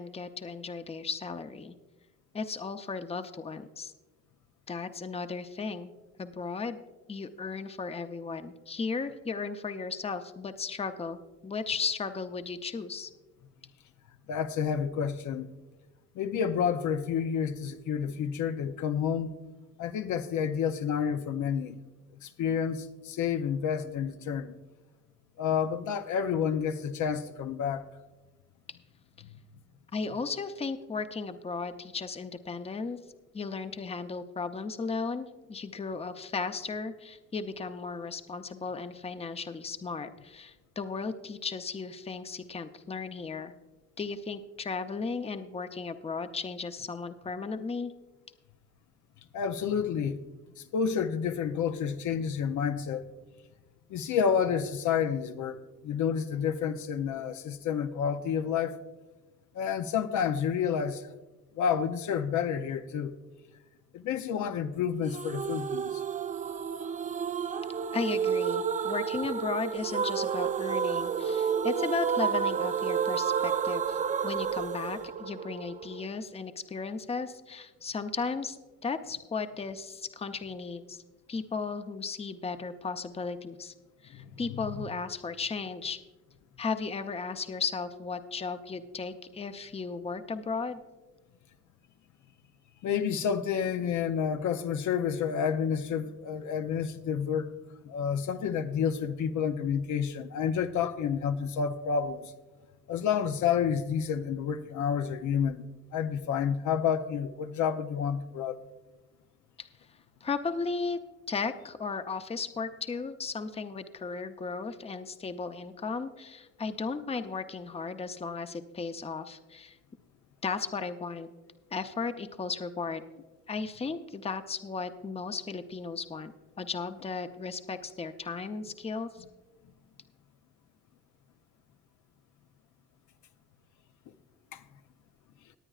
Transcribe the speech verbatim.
get to enjoy their salary. It's all for loved ones. That's another thing. Abroad, you earn for everyone. Here, you earn for yourself, but struggle. Which struggle would you choose? That's a heavy question. Maybe abroad for a few years to secure the future, then come home. I think that's the ideal scenario for many. Experience, save, invest, then return. Uh, but not everyone gets the chance to come back. I also think working abroad teaches independence. You learn to handle problems alone, you grow up faster, you become more responsible and financially smart. The world teaches you things you can't learn here. Do you think traveling and working abroad changes someone permanently? Absolutely. Exposure to different cultures changes your mindset. You see how other societies work. You notice the difference in uh, system and quality of life. And sometimes you realize, wow, we deserve better here too. It makes you want improvements for the Philippines. I agree. Working abroad isn't just about earning, it's about leveling up your perspective. When you come back, you bring ideas and experiences. Sometimes that's what this country needs people who see better possibilities, people who ask for change. Have you ever asked yourself what job you'd take if you worked abroad? Maybe something in uh, customer service or administrative, uh, administrative work, uh, something that deals with people and communication. I enjoy talking and helping solve problems. As long as the salary is decent and the working hours are human, I'd be fine. How about you? What job would you want abroad? Probably tech or office work too, something with career growth and stable income. I don't mind working hard as long as it pays off. That's what I want. Effort equals reward. I think that's what most Filipinos want a job that respects their time and skills.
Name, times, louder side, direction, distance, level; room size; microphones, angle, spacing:
voice 1, 0.0-1.7 2.3-3.9 4.7-5.9 6.2-6.8 7.1-13.1 29.9-33.0 33.3-43.5 44.0-47.9 67.9-81.0 81.3-83.7 84.0-86.0 86.6-90.8 109.6-109.7 110.2-111.0 111.3-119.8 120.4-121.3 121.7-123.0 123.5-129.2, left 4 dB, 20° left, 0.6 m, -35 dB
voice 2, 14.3-15.5 16.2-19.3 19.8-21.8 22.2-24.6 25.4-27.8 49.3-50.2 50.6-53.0 53.9-55.6 55.8-58.8 59.5-61.1 61.6-63.1 63.9-66.0 84.1-84.3 92.8-97.5 97.8-102.3 102.9-105.7 105.9-108.6 134.5-134.6, left 7 dB, 75° left, 0.7 m, -29 dB
sound 1, 65.1-76.1, right 7 dB, 25° right, 0.4 m, -30 dB
20.0 x 8.9 x 2.4 m
cardioid pair, 90°, 30 cm